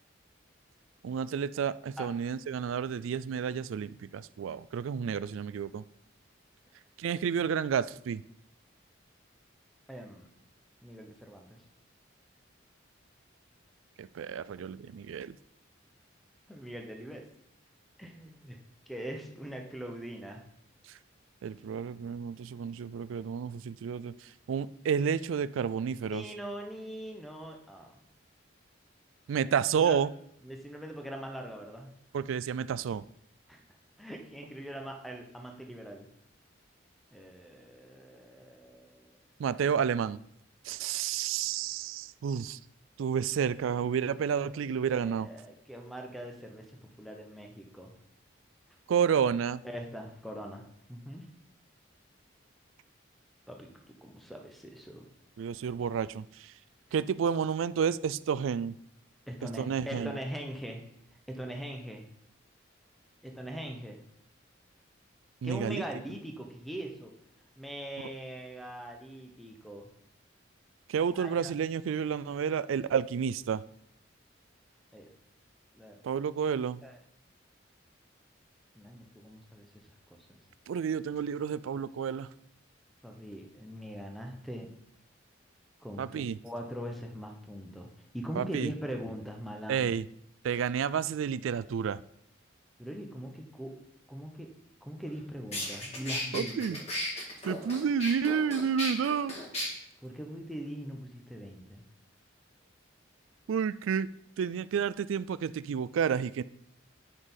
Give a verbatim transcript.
Un atleta estadounidense ganador de diez medallas olímpicas. Wow, creo que es un negro, si no me equivoco. ¿Quién escribió El Gran Gatsby? Em, Miguel de Cervantes. Qué perro, yo le di a Miguel. Miguel Delibes. ¿Qué es una Claudina? El probable primer motoso conocido por el que le tomó un fósil triloto. Un helecho de carboníferos. Nino, Nino. Ah. Metazoo. Simplemente porque era más larga, ¿verdad? Porque decía metazoo. ¿Quién escribió el, ama el amante liberal? Eh... Mateo Alemán. Uf, tuve cerca. Hubiera pelado el clic y lo hubiera ganado. Eh, ¿Qué marca de cerveza es popular en México? Corona. Esta, Corona. Uh-huh. Papi, ¿tú cómo sabes eso? Yo soy el borracho. ¿Qué tipo de monumento es Stonehenge? Stonehenge. Stonehenge. Stonehenge. Stonehenge. ¿Qué es un megalítico? ¿Qué es eso? Megalítico. ¿Qué autor brasileño escribió la novela El Alquimista? Eh, Pablo Coelho. ¿Tú cómo sabes esas cosas? Porque yo tengo libros de Pablo Coelho. Papi, me ganaste con Papi. cuatro veces más puntos. ¿Y cómo Papi. que diez preguntas, malandro? Ey, te gané a base de literatura. Pero oye, ¿cómo que, cómo que, cómo que diez preguntas? Papi, te puse diez, de verdad. ¿Por qué pusiste diez y no pusiste veinte? Porque tenía que darte tiempo a que te equivocaras y que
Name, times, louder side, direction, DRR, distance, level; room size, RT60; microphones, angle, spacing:
voice 1, 1.0-5.8 7.0-8.2 14.0-15.3 21.4-24.1 24.5-26.2 29.3-30.1 32.1-33.0 39.4-40.2 40.7-42.6 43.0-45.3 48.9-49.6 55.4-56.3 56.9-58.7 59.6-60.2 65.4-65.8 70.9-73.6 76.0-76.8 80.7-82.3 86.0-86.4 88.4-88.7 89.7-90.1 90.4-92.0 96.3-96.8 97.5-99.3 103.5-104.1 104.4-106.4, right 7 dB, 90° right, 16 dB, 0.3 m, -30 dB
voice 2, 9.9-10.3 10.8-11.6 16.5-17.2 18.0-18.6 18.9-20.4 26.0-28.0 29.7-30.0 30.4-31.9 33.5-33.6 34.0-36.1 37.1-39.1 44.5-44.6 44.9-46.6 47.0-47.9 49.6-50.6 50.9-51.3 53.5-53.7 54.0-55.1 59.3-60.8 61.3-62.0 63.2-64.0 65.4-67.1 67.6-69.9 71.2-71.5 74.9-75.1 75.7-76.0 76.8-77.0 78.7-79.7 83.0-84.7 85.8-87.9 88.1-89.9 92.8-93.8 94.1-94.5 94.8-96.6 100.0-101.8, equal, ahead, 2 dB, 0.9 m, -41 dB
sound 1, 95.1-95.2 95.5-99.7, left 1 dB, 35° left, 1.9 m, -35 dB
9.0 x 6.3 x 3.9 m, 0.73 s
head